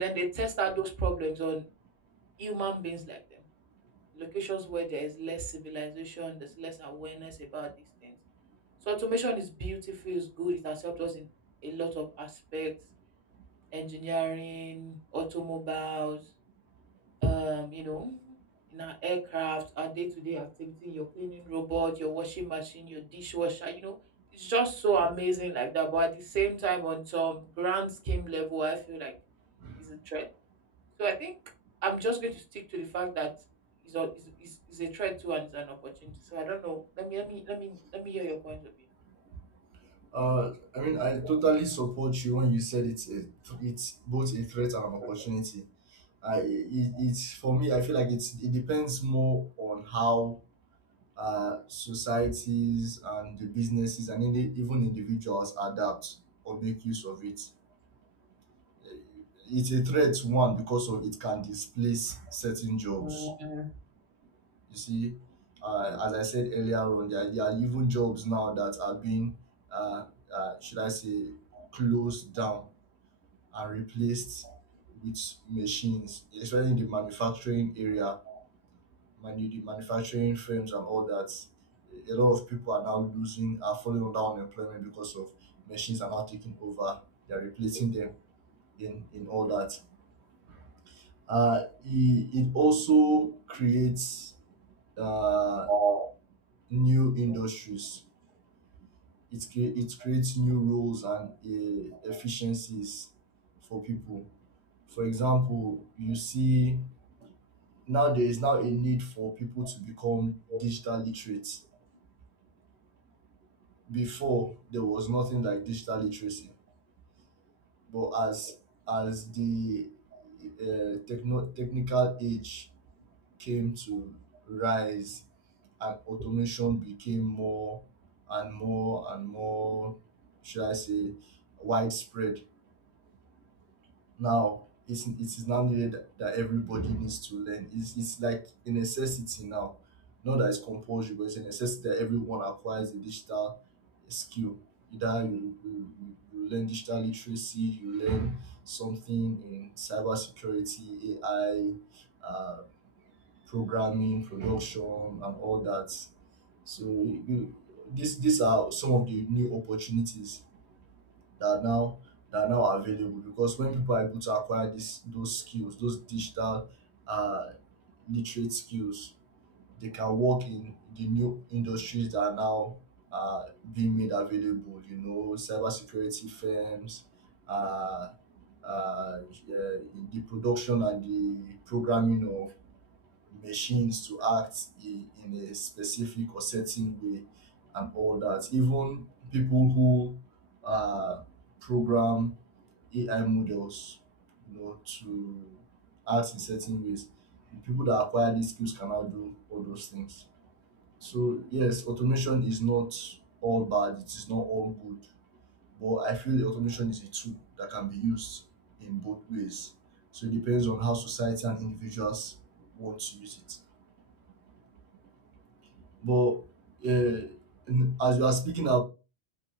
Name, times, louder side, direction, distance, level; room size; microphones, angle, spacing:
voice 1, 0.0-1.6 2.4-3.4 4.2-7.7 8.0-8.1 8.9-11.3 11.6-12.7 13.7-16.2 17.2-18.3 18.7-23.9 24.3-29.1 29.8-30.2 31.0-31.3 31.8-33.3 33.9-34.1 34.4-35.8 36.0-38.6 41.2-41.4 45.0-45.1 63.0-63.7 71.5-71.6 74.4-74.5 78.3-78.4 87.7-87.8 95.7-96.1 101.2-101.3 101.9-102.2 110.5-110.6, right 3 dB, 55° right, 0.8 m, -33 dB
voice 2, 40.1-45.6 46.2-50.3 51.2-56.1 56.5-57.5 58.8-63.3 64.7-65.2 65.6-69.3 69.7-71.4 71.7-72.6 73.5-74.4 75.0-78.2 79.2-81.4 81.9-85.3 85.7-87.0 87.3-88.1 88.8-89.8 91.3-94.3 95.0-95.7 96.7-98.0 99.3-103.1 103.7-104.2 105.0-106.8 107.9-110.3 110.6-111.6 113.9-116.5 117.9-118.5 118.9-119.9 120.3-122.6 123.4-124.2 124.5-125.2 125.8-127.8 128.3-129.9 130.4-131.1 131.6-132.4 134.2-134.6 134.9-139.7 140.2-143.5 144.1-144.6 144.9-148.4 148.7-152.6 153.5-156.0 156.7-160.4 161.4-161.9 162.3-166.7 167.1-167.6 168.1-169.1 169.8-172.8 173.1-177.0 177.5-178.1 178.6-182.5 183.3-187.2 187.7-189.0 189.3-190.1 190.6-191.2 191.6-192.3 192.9-194.0 194.5-195.6 196.1-197.0 197.5-200.2 201.0-203.2 203.4-205.0 205.8-208.4 208.8-209.7 210.1-212.3 212.7-213.6 216.0-216.4 216.8-217.4 217.7-218.8, right 3 dB, 85° right, 0.9 m, -30 dB
2.6 x 2.6 x 2.7 m
omnidirectional pair, 1.1 m